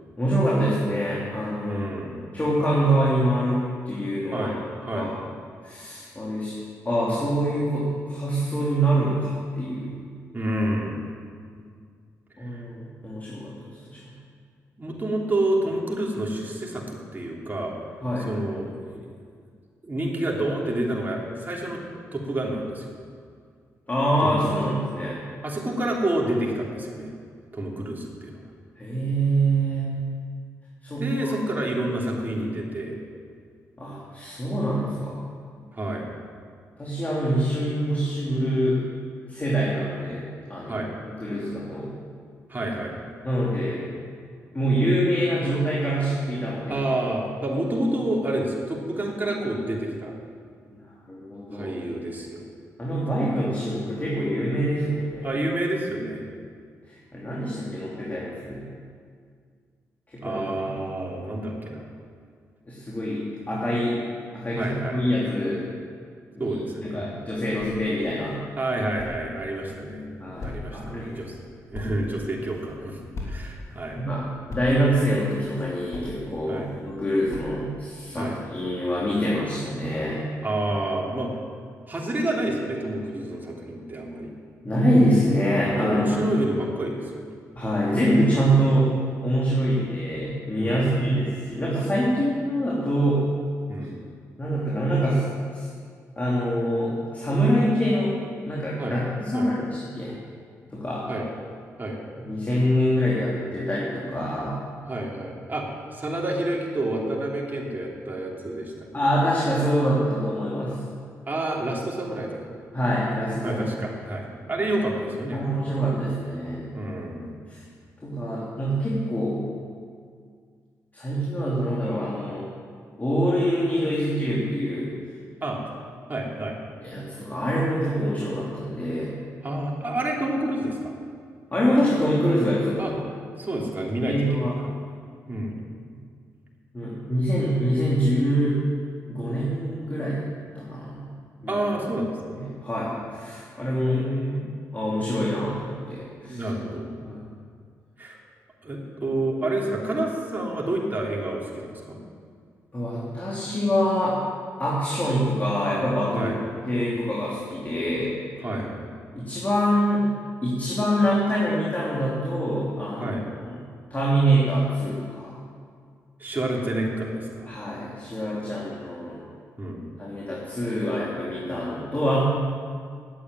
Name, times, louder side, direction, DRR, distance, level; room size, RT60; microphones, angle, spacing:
voice 1, 0.2-2.0 2.3-4.5 4.9-5.2 5.6-6.5 6.9-10.0 11.5-11.7 12.4-14.1 18.0-18.3 23.9-25.2 28.8-30.0 30.8-31.1 33.8-35.2 36.8-38.8 39.3-40.8 41.2-41.9 43.2-43.9 44.5-46.9 51.1-51.7 52.8-55.3 56.9-58.7 60.1-60.7 62.7-64.0 64.3-65.6 66.4-68.4 70.2-71.1 74.0-80.2 84.6-86.4 87.6-88.9 89.2-93.3 94.4-95.3 95.5-95.7 96.2-98.1 98.4-100.1 100.7-101.0 102.2-104.6 108.9-110.8 112.7-113.7 115.3-116.7 117.5-117.6 118.0-119.4 120.9-122.4 123.0-124.9 126.8-129.2 131.5-133.0 134.0-134.6 135.9-136.0 136.7-138.6 139.1-140.2 140.5-141.1 141.4-141.6 142.3-144.0 144.7-146.5 147.0-147.2 152.7-154.2 154.6-156.4 156.7-158.1 159.2-160.1 160.4-163.2 163.4-163.6 163.9-165.4 167.5-169.2 170.0-172.2, equal, 25° left, -6 dB, 3.5 m, -25 dB
voice 2, 1.6-2.2 4.3-5.1 10.3-11.1 12.5-12.6 14.8-17.7 18.3-19.1 19.8-21.8 22.1-22.9 24.2-24.3 25.4-27.1 27.5-28.4 31.0-32.9 35.8-36.1 40.7-40.9 42.5-43.0 46.7-50.2 51.5-52.5 55.2-56.2 60.2-61.9 64.6-65.0 66.4-67.0 68.6-70.1 70.4-71.3 71.7-74.0 76.5-76.7 78.2-78.4 80.4-81.4 81.9-84.3 85.7-87.2 90.6-91.0 93.7-93.9 98.8-99.0 99.3-99.5 101.1-101.3 101.8-102.0 104.9-105.7 105.9-108.9 111.3-112.5 113.4-115.4 116.7-117.3 125.4-125.6 126.1-126.6 129.4-130.9 132.8-132.9 133.4-134.4 135.3-135.6 141.5-142.4 143.8-144.4 146.3-146.9 148.0-148.2 148.6-152.0 156.2-156.4 158.4-158.8 163.0-163.2 166.2-167.5 169.6-169.8, right 1 dB, 30° right, -2 dB, 3.1 m, -29 dB
sound 1, 67.1-78.0, left 2 dB, 50° left, 3.0 m, -42 dB
10.5 x 8.5 x 9.3 m, 2.1 s
cardioid pair, 65°, 6 cm